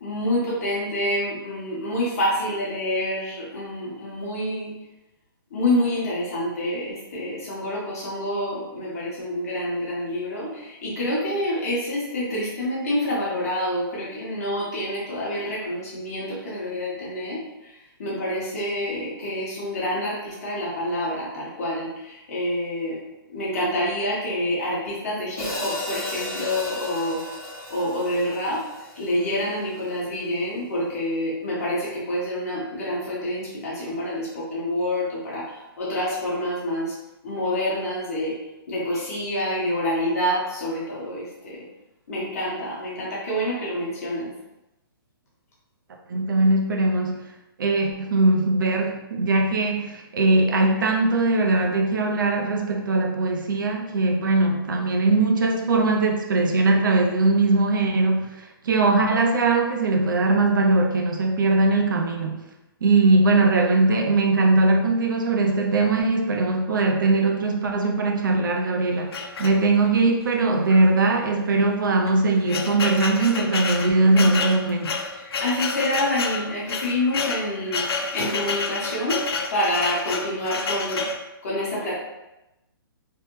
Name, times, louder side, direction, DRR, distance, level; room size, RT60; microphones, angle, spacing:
voice 1, 0.0-4.7 5.5-23.0 23.3-27.2 27.7-28.7 29.0-37.0 37.2-38.4 38.7-41.6 42.1-44.3 75.2-79.2 79.5-81.0 81.4-81.9, left 1 dB, 40° left, -6 dB, 1.1 m, -27 dB
Hi-hat, 25.4-29.7, left 1 dB, 10° left, 0.7 m, -34 dB
voice 2, 46.1-47.2 47.6-62.4 62.8-75.0, right 2 dB, 55° right, 2 dB, 0.4 m, -20 dB
sound 1, 69.1-70.0 70.7-70.8 71.1-71.2 71.9-81.2, left 4 dB, 85° left, 0.4 m, -29 dB
3.2 x 2.0 x 3.0 m, 0.96 s
hypercardioid pair, 175°, 13 cm